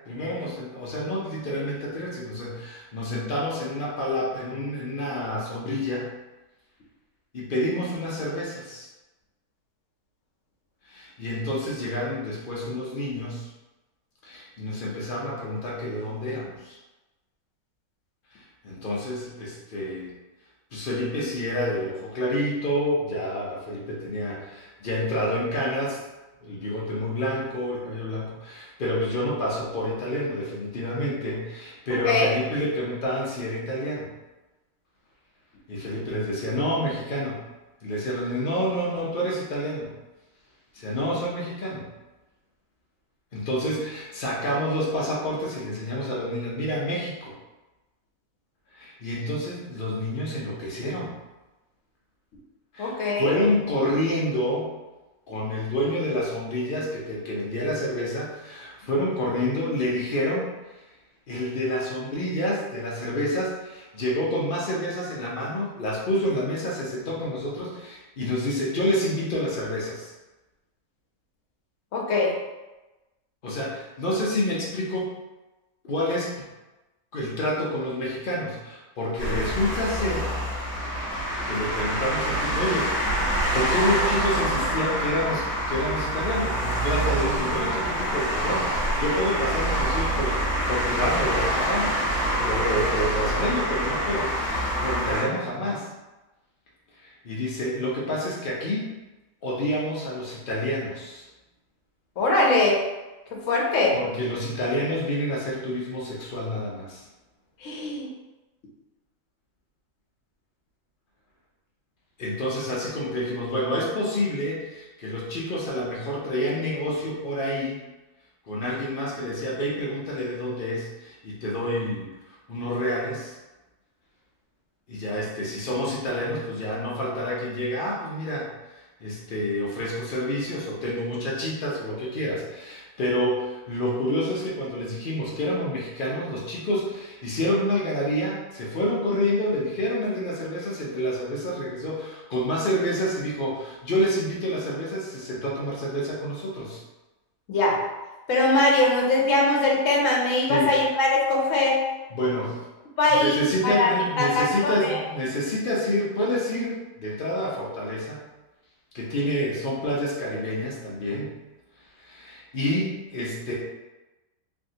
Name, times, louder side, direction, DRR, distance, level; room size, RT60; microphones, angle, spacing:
voice 1, 0.1-6.1 7.3-8.9 10.8-13.5 14.2-16.8 18.6-20.1 20.7-26.0 26.4-34.1 35.7-37.4 37.8-39.9 40.7-41.9 43.3-47.3 48.7-51.1 52.7-54.6 55.3-60.5 61.3-70.1 73.4-75.1 75.8-76.3 77.1-80.3 81.5-91.9 92.2-95.9 97.0-98.9 99.4-101.3 103.9-107.0 112.2-117.8 118.5-122.1 122.5-123.3 124.9-128.5 129.0-146.8 150.5-150.7 152.1-152.6 153.2-158.2 158.9-161.3 162.0-163.5, left 1 dB, 80° left, -5 dB, 0.4 m, -28 dB
voice 2, 52.8-53.4 71.9-72.3 102.2-102.8 103.5-103.9 107.6-108.1 147.5-147.8 148.3-151.8 153.0-153.9 154.2-155.0, left 2 dB, 60° left, -2 dB, 0.9 m, -21 dB
sound 1, 79.2-95.2, right 1 dB, 15° right, 1.2 m, -26 dB
3.2 x 2.6 x 2.7 m, 1.1 s
omnidirectional pair, 1.8 m